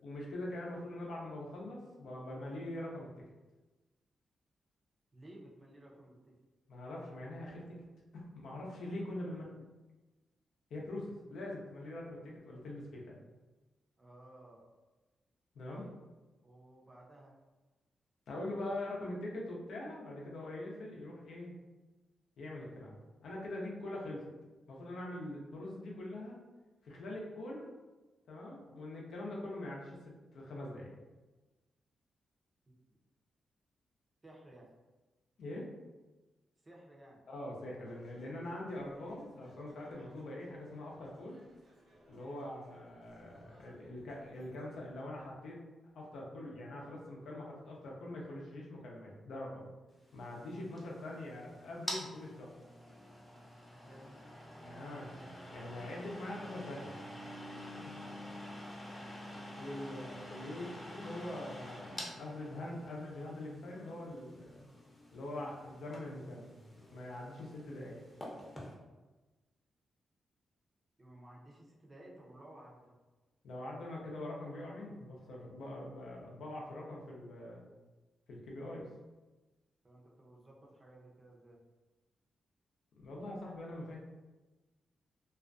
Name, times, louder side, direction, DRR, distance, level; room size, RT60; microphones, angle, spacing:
voice 1, 0.0-3.1 6.7-7.8 8.1-9.4 10.7-13.2 15.5-15.8 18.3-21.6 22.4-24.3 24.7-26.4 26.8-27.7 28.3-30.0 30.3-30.9 35.4-35.7 37.3-41.4 42.1-45.6 45.9-49.6 50.1-52.5 54.6-55.2 55.5-56.9 57.8-57.9 59.6-64.7 65.1-68.0 73.4-77.6 78.3-78.9 83.0-84.0, left 1 dB, 80° left, -3 dB, 0.5 m, -43 dB
voice 2, 5.1-6.3 9.0-9.6 14.0-14.7 15.7-15.9 16.4-17.3 32.9-33.0 34.2-34.7 36.6-37.2 50.9-51.0 53.9-54.1 58.4-58.6 71.0-72.9 79.8-81.6, right 1 dB, 30° right, -3 dB, 0.6 m, -56 dB
sound 1, 37.8-45.0, equal, 90° right, 0.8 m, -64 dB
sound 2, 50.0-68.7, left 1 dB, 15° left, 0.7 m, -48 dB
2.4 x 2.2 x 2.4 m, 1.2 s
cardioid pair, 75°, 0 cm